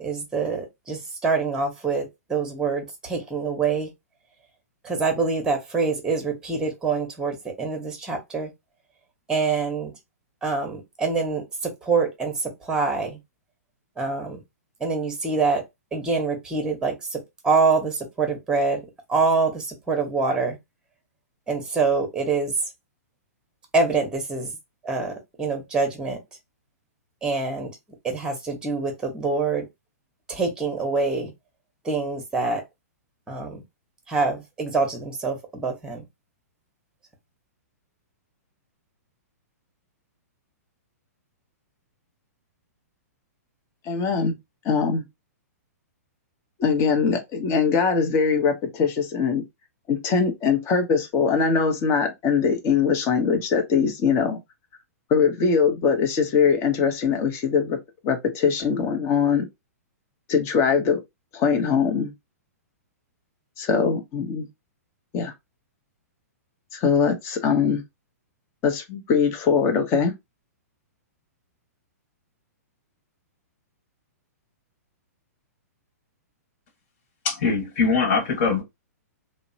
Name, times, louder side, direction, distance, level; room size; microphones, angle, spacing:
voice 1, 0.0-3.9 4.8-8.5 9.3-9.9 10.4-13.2 14.0-14.4 14.8-15.6 15.9-18.8 19.1-20.6 21.5-22.5 23.7-24.5 24.8-25.1 25.4-26.2 27.2-27.7 28.0-29.7 30.3-31.3 31.8-32.6 33.3-33.6 34.1-36.0, right 4 dB, 10° right, 0.9 m, -25 dB
voice 2, 43.9-44.4 44.6-45.0 46.6-49.4 49.9-54.4 55.1-57.8 58.0-59.5 60.3-61.0 61.3-62.1 63.6-64.5 65.1-65.3 66.7-67.8 68.6-70.1, left 6 dB, 30° left, 0.8 m, -22 dB
voice 3, 77.2-78.6, left 4 dB, 50° left, 1.4 m, -22 dB
2.7 x 2.0 x 2.7 m
hypercardioid pair, 135°, 9 cm